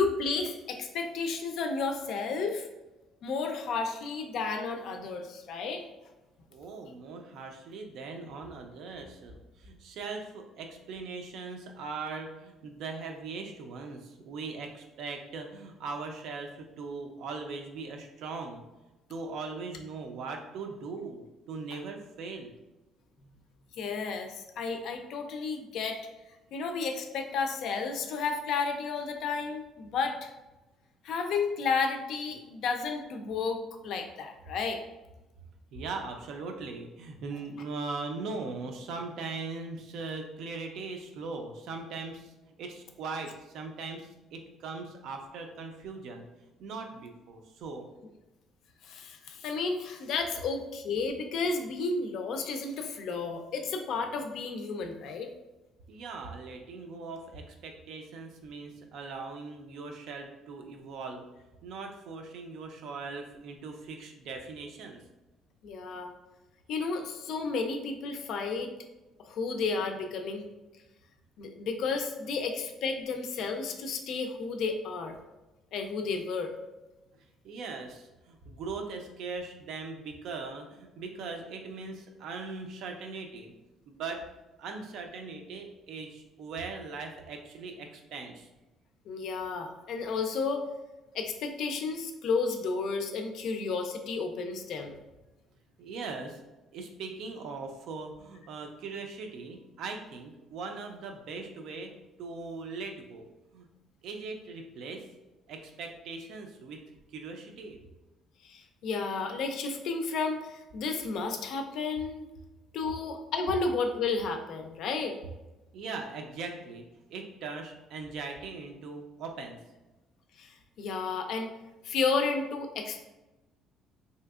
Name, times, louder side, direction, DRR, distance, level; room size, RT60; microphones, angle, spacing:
voice 1, 0.0-2.7 3.2-5.9 23.8-26.0 26.5-30.3 31.0-34.8 48.8-55.3 65.6-66.1 66.7-68.7 69.2-70.5 71.4-75.2 75.7-76.5 89.1-90.6 91.1-94.9 108.4-112.2 112.7-115.2 120.4-121.5 121.8-123.0, left 4 dB, 60° left, 5 dB, 0.4 m, -32 dB
voice 2, 6.5-18.6 19.1-22.5 35.7-46.2 46.6-47.8 55.9-61.3 61.6-65.0 77.4-83.5 83.9-84.2 84.6-88.5 95.8-96.4 96.7-103.3 103.5-103.7 104.0-105.1 105.5-106.8 107.1-107.8 115.7-119.6, right 4 dB, 60° right, 4 dB, 0.4 m, -40 dB
3.3 x 2.7 x 2.3 m, 1.1 s
cardioid pair, 160°, 0 cm